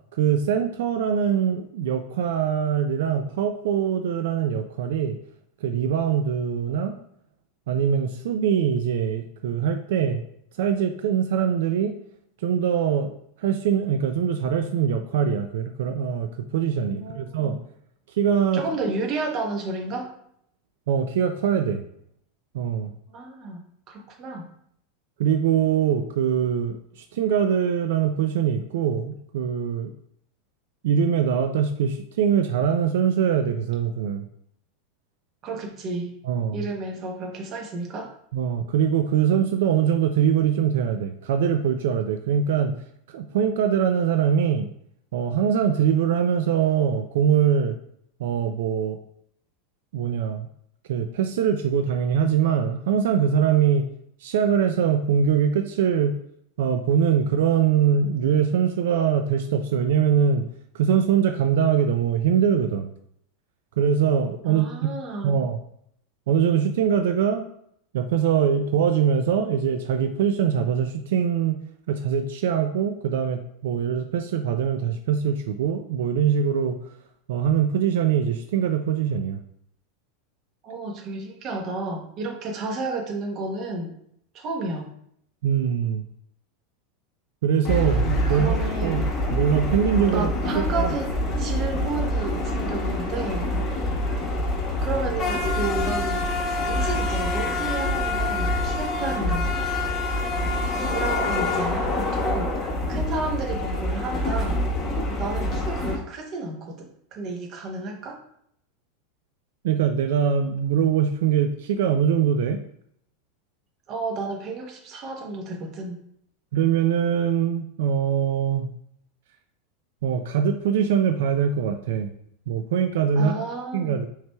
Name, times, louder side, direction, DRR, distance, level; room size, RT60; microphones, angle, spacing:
voice 1, 0.1-5.2 5.6-7.0 7.7-10.2 10.6-12.0 12.4-17.6 18.1-18.6 20.9-21.8 22.5-22.9 25.2-29.9 30.8-34.3 36.2-36.6 38.3-42.7 43.1-44.7 45.1-47.8 48.2-49.0 49.9-50.5 50.9-53.9 54.2-56.1 56.6-60.5 60.7-62.9 63.8-64.9 65.2-65.6 66.3-67.5 67.9-71.6 71.9-76.8 77.3-79.4 85.4-86.0 87.4-88.6 88.8-90.3 90.6-90.9 109.6-112.6 116.5-118.7 120.0-122.1 122.5-123.3 123.7-124.1, right 8 dB, 75° right, 7 dB, 0.3 m, -23 dB
voice 2, 16.8-17.6 18.5-20.1 23.1-24.4 35.4-36.1 36.5-38.1 64.5-65.4 80.6-83.9 84.3-84.9 88.3-89.3 90.0-91.1 91.4-93.5 94.8-96.3 96.6-99.5 100.9-102.5 102.9-104.6 105.1-108.2 113.9-116.0 123.1-124.0, right 3 dB, 35° right, 2 dB, 0.8 m, -31 dB
sound 1, 87.7-106.0, left 1 dB, 25° left, 0.8 m, -26 dB
5.7 x 3.2 x 2.2 m, 0.70 s
supercardioid pair, 150°, 0 cm